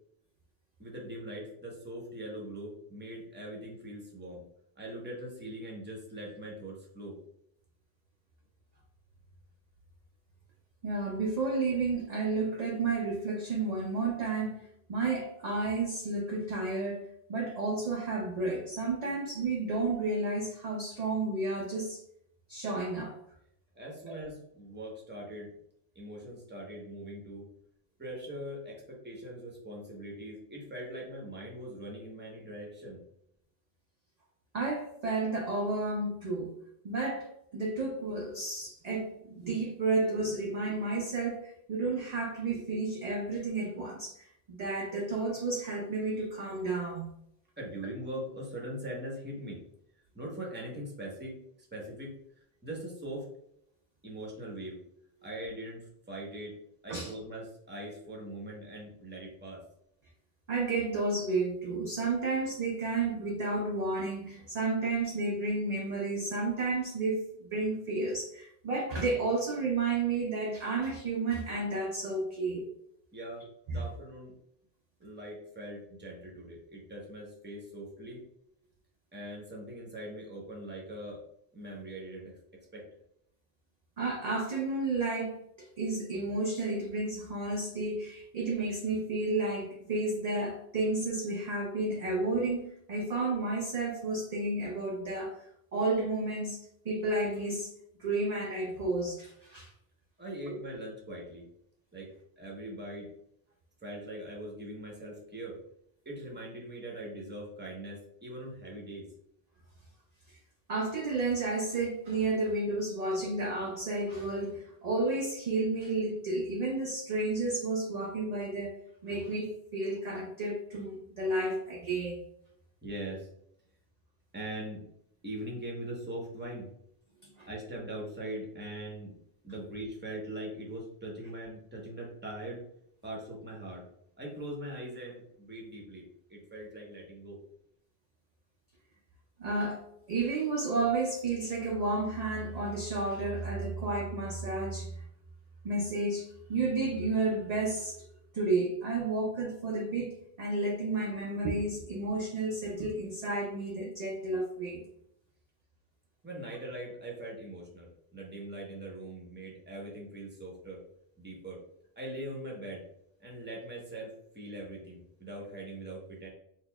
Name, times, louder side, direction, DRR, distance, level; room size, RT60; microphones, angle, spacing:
voice 1, 0.8-4.4 4.8-7.2 23.7-25.5 25.9-27.5 28.0-33.0 47.6-49.6 50.1-51.4 51.7-52.1 52.6-53.3 54.0-54.8 55.2-56.5 56.8-59.6 73.1-74.4 75.0-78.2 79.1-81.2 81.5-82.4 82.7-82.9 100.2-101.5 101.9-102.1 102.4-103.1 103.8-105.6 106.0-109.1 122.8-123.3 124.3-124.8 125.2-126.7 127.5-129.1 129.4-132.6 133.0-133.8 134.2-137.4 156.2-160.8 161.2-161.6 162.0-162.8 163.2-166.3, right 1 dB, 10° right, -2 dB, 0.8 m, -41 dB
voice 2, 10.8-22.0 22.5-23.2 24.1-24.2 34.5-36.6 36.8-47.1 56.9-57.1 60.5-72.7 73.7-73.9 84.0-95.4 95.7-96.6 96.8-97.7 98.0-99.7 100.5-100.6 110.3-110.4 110.7-118.7 119.0-122.2 127.2-127.5 139.4-145.0 145.6-148.0 148.3-154.8, right 3 dB, 50° right, -1 dB, 0.5 m, -32 dB
4.2 x 2.7 x 2.2 m, 0.73 s
omnidirectional pair, 1.1 m